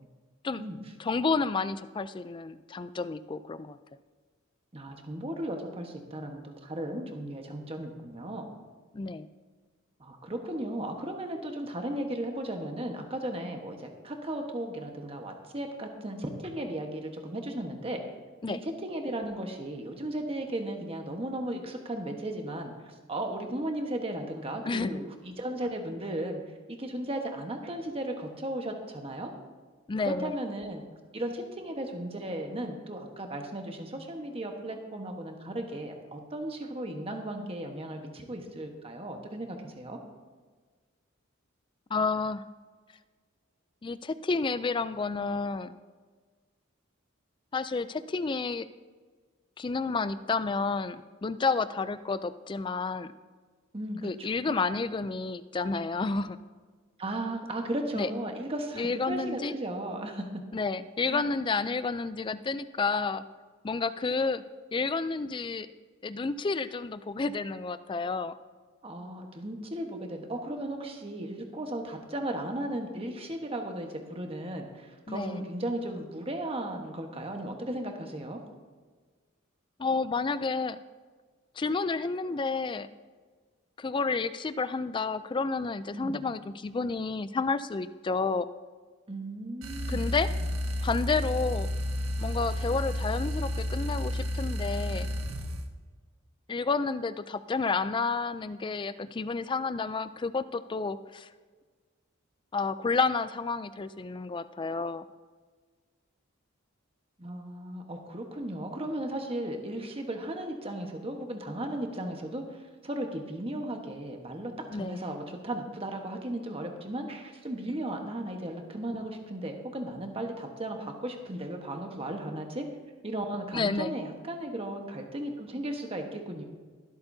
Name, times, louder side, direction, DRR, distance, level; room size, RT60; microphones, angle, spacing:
voice 1, 1.0-3.8 8.9-9.3 18.4-18.6 24.6-24.9 29.9-30.3 41.9-42.4 43.8-45.7 47.5-48.7 49.6-53.1 54.0-56.4 57.9-58.1 58.8-59.6 60.5-63.2 63.6-64.4 64.7-65.7 66.0-68.3 75.1-75.4 79.8-80.8 81.6-82.9 83.8-88.5 89.9-90.3 90.8-91.7 92.2-95.1 96.5-101.3 102.5-105.0 114.7-115.0 123.5-123.9, left 4 dB, 25° left, 13 dB, 0.3 m, -30 dB
voice 2, 4.7-8.5 10.0-18.0 18.5-26.4 26.7-29.3 30.0-30.8 31.1-40.0 53.7-54.6 57.0-60.3 61.1-61.2 68.8-78.4 85.9-86.2 89.1-90.1 107.2-122.7 123.0-126.4, right 1 dB, 25° right, 3 dB, 1.2 m, -36 dB
sound 1, 89.6-95.7, left 1 dB, 75° right, 1.0 m, -31 dB
22.5 x 8.0 x 2.7 m, 1.5 s
head